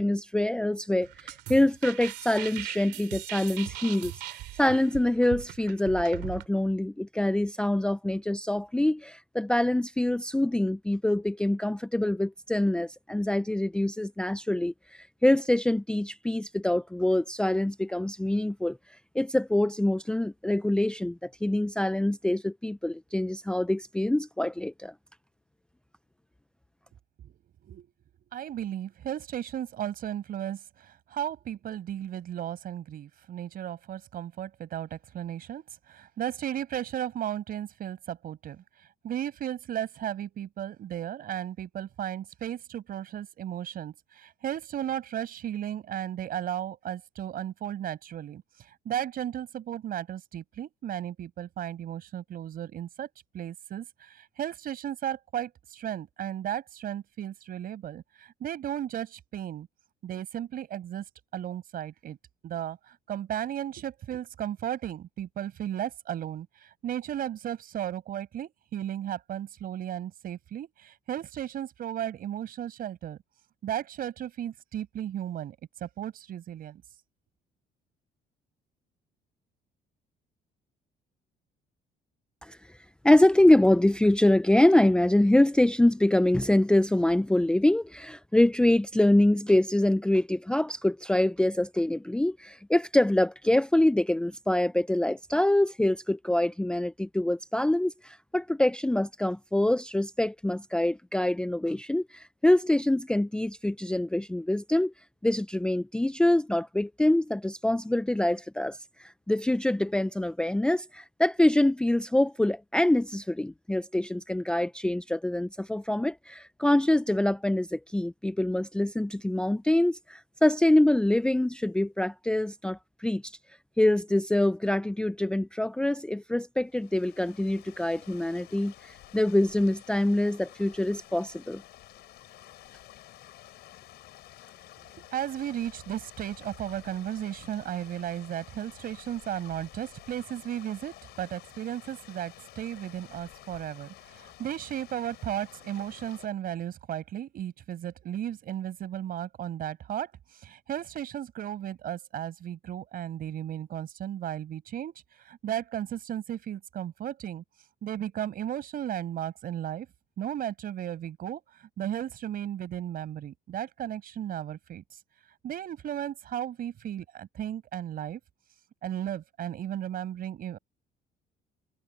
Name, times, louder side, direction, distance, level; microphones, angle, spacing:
voice 1, 0.0-4.1 4.6-18.8 19.1-24.9 82.4-82.6 83.0-104.9 105.2-123.3 123.8-131.6, left 1 dB, 5° left, 0.5 m, -25 dB
sound 1, 1.0-6.5, right 16 dB, 85° right, 2.6 m, -39 dB
voice 2, 27.2-27.9 28.3-35.6 35.9-38.6 39.0-48.4 48.7-53.1 53.3-59.7 60.0-61.0 61.3-62.2 62.4-73.2 73.6-75.6 75.8-76.8 134.8-150.1 150.4-154.9 155.2-157.4 157.8-159.9 160.2-161.4 161.8-164.8 165.4-168.2 168.8-170.6, right 11 dB, 60° right, 6.0 m, -35 dB
sound 2, 126.7-146.3, left 14 dB, 75° left, 7.2 m, -51 dB
cardioid pair, 110°, 17 cm